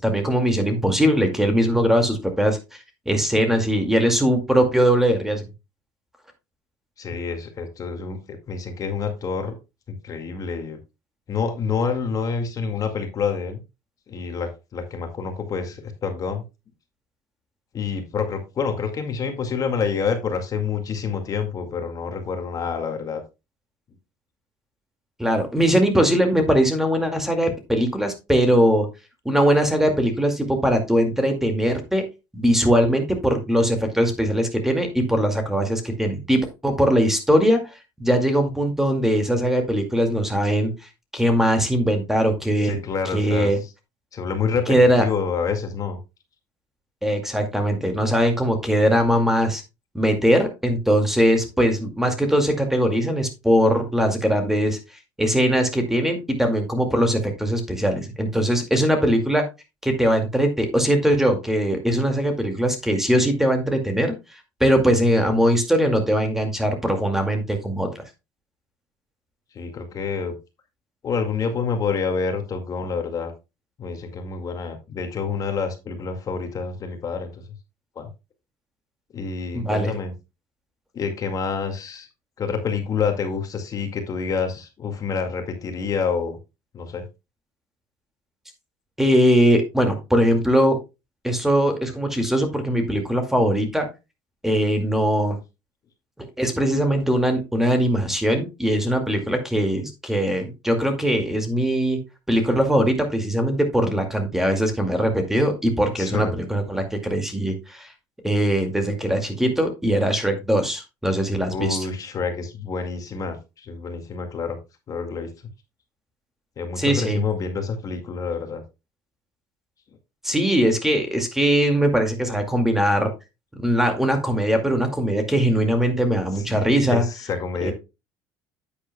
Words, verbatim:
también como Misión Imposible, que él mismo graba sus propias escenas y, y él es su propio doble de riesgo. Sí, es, esto es un- me dicen que es un actor increíble. No, no, no he visto ninguna película de él. Y la, la que más conozco pues es Top Gun. Y, pero, creo- bueno, creo que Misión Imposible me la llegué a ver por hace muchísimo tiempo, pero no recuerdo nada, la verdad. Claro, Misión Imposible me parece una buena saga de películas, pero una buena saga de películas tipo para tú entretenerte visualmente por los efectos especiales que tiene y por las acrobacias que tiene. Tipo por la historia, ya llega un punto donde esa saga de películas no saben qué más inventar o Sí, qué, claro, o sea, qué, s- se vuelve muy qué dra- repetitivo a veces, ¿no? exactamente, no saben como qué drama más meter, entonces pues más que todo se categorizan es por las grandes escenas que tienen y también como por los efectos especiales. Entonces es una película que te va a entretener, o siento yo que es una saga de películas que sí o sí te va a entretener, pero pues eh, a modo historia no te va a enganchar profundamente como otras. Sí, creo que por algún día pues me podría ver Top Gun, la verdad. Me dicen que es muy buena. De hecho, es una de las películas favoritas de mi padre, entonces, bueno. Y Vale. cuéntame, ¿y qué más, qué otra película te gusta así que tú digas, uff, me la repetiría o no sé? Eh, bueno, por ejemplo, esto es como chistoso porque mi película favorita eh, no es precisamente una, una animación y es una película que, que yo creo que es mi película favorita precisamente por la cantidad de veces que me he repetido y porque es una Sí. película con la que crecí eh, desde que era chiquito y era Shrek dos. No sé si la has visto. Uy, Shrek es buenísima, es buenísima, claro, claro que la he visto. Y mucho Sí, sí. crecimos viendo esas películas, la verdad. Sí, es que, es que me parece que sabe combinar una, una comedia, pero una comedia que genuinamente me da mucha Sí, risa. esa comedia.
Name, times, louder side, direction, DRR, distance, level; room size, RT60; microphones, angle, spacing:
voice 1, 0.0-2.6 3.1-5.4 25.2-28.9 29.3-32.0 32.3-37.6 38.0-40.7 41.1-42.8 43.1-43.6 44.7-45.0 47.0-49.6 49.9-54.8 55.2-59.5 59.8-64.1 64.6-67.9 79.5-79.9 89.0-90.8 91.2-93.9 94.4-95.4 96.2-102.0 102.3-107.9 108.2-111.9 116.8-117.2 120.2-123.1 123.6-127.0 127.6-127.7, equal, 5° right, 5 dB, 2.1 m, -21 dB
voice 2, 7.0-9.6 9.9-10.8 11.3-13.6 14.1-16.4 17.7-23.2 42.6-43.5 44.1-46.0 69.5-70.3 71.0-73.3 73.8-77.4 78.0-78.1 79.1-80.1 80.9-82.1 82.4-86.4 86.7-87.1 106.0-106.3 111.5-114.6 114.9-115.3 116.6-118.6 126.4-127.7, left 5 dB, 40° left, 5 dB, 2.0 m, -27 dB
9.9 x 9.0 x 2.3 m, 0.25 s
cardioid pair, 115°, 9 cm